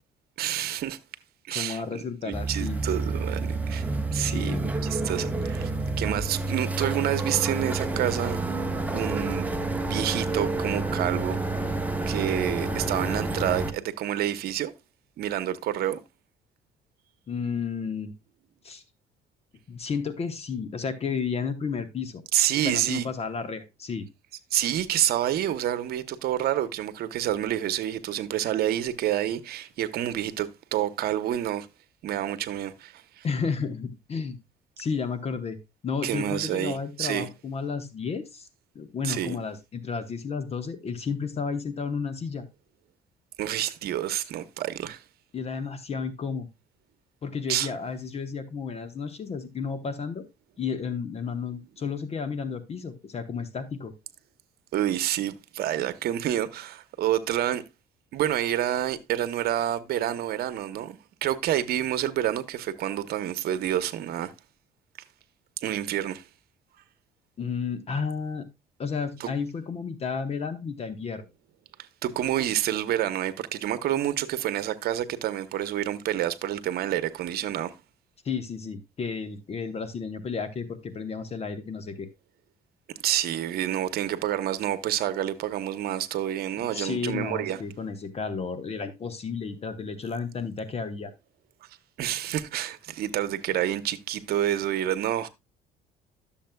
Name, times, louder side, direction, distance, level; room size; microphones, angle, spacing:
voice 1, 0.4-1.0 1.5-3.9 4.1-5.7 6.0-8.4 8.9-9.4 9.9-11.4 12.1-14.7 15.2-16.0 22.3-23.1 24.5-31.7 32.0-33.3 36.0-37.3 39.0-39.4 43.4-45.0 47.5-47.7 54.7-57.6 58.1-64.3 65.6-66.2 69.2-69.3 72.0-77.7 83.0-87.6 92.0-95.3, right 12 dB, 65° right, 0.9 m, -28 dB
voice 2, 1.5-2.8 4.2-4.6 17.3-18.1 18.6-18.8 19.7-22.2 22.6-24.1 33.2-34.4 34.8-35.6 35.8-38.5 38.7-42.4 45.3-46.5 47.2-50.2 50.6-53.9 67.4-68.5 68.8-71.3 78.2-82.1 86.5-91.1, left 5 dB, 35° left, 1.0 m, -32 dB
sound 1, 2.3-13.7, right 2 dB, 10° right, 0.9 m, -29 dB
11.5 x 7.2 x 2.2 m
cardioid pair, 110°, 17 cm